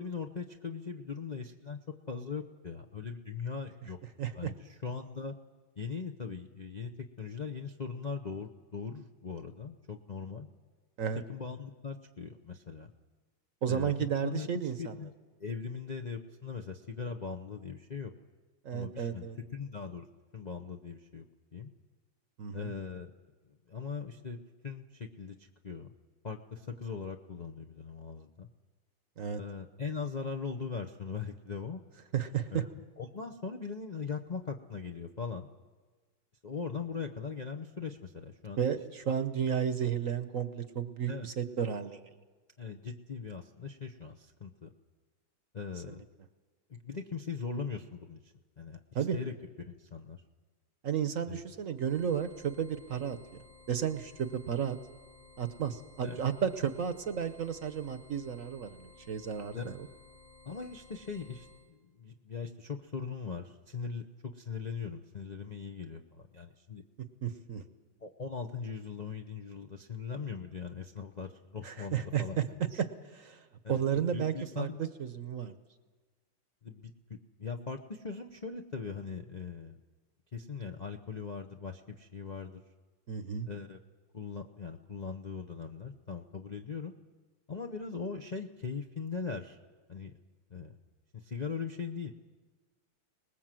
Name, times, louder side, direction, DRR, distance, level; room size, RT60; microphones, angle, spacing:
voice 1, 0.0-1.8 2.1-4.0 4.3-5.3 5.8-10.5 11.1-12.9 13.7-15.1 15.4-18.1 18.7-19.3 19.5-20.1 20.3-21.2 21.5-21.7 22.5-23.1 23.7-24.4 24.6-25.9 26.2-28.5 29.3-31.8 32.5-32.7 33.0-35.5 36.4-38.6 41.1-41.3 42.6-44.7 45.5-46.0 46.7-48.2 48.6-48.8 49.1-49.3 49.7-50.2 51.3-51.4 56.0-56.2 59.5-59.7 60.4-66.8 68.0-72.4 72.7-72.8 73.6-73.8 74.1-74.8 76.6-79.8 80.3-82.6 83.5-83.8 84.1-86.9 87.5-89.6 89.9-90.2 90.5-90.8 91.1-92.1, left 5 dB, 85° left, 3 dB, 0.3 m, -40 dB
voice 2, 4.2-4.5 11.0-11.2 13.6-14.9 18.6-19.4 22.4-22.7 29.2-29.4 32.1-32.6 38.6-42.1 45.9-46.0 48.9-49.2 50.8-53.2 53.7-54.8 55.4-59.8 67.2-67.6 71.6-72.4 73.1-73.4 73.7-75.5 83.1-83.5, right 8 dB, 50° right, 10 dB, 1.0 m, -33 dB
sound 1, 51.7-61.7, left 3 dB, 40° left, 2.0 m, -57 dB
25.5 x 20.0 x 7.6 m, 1.4 s
omnidirectional pair, 2.2 m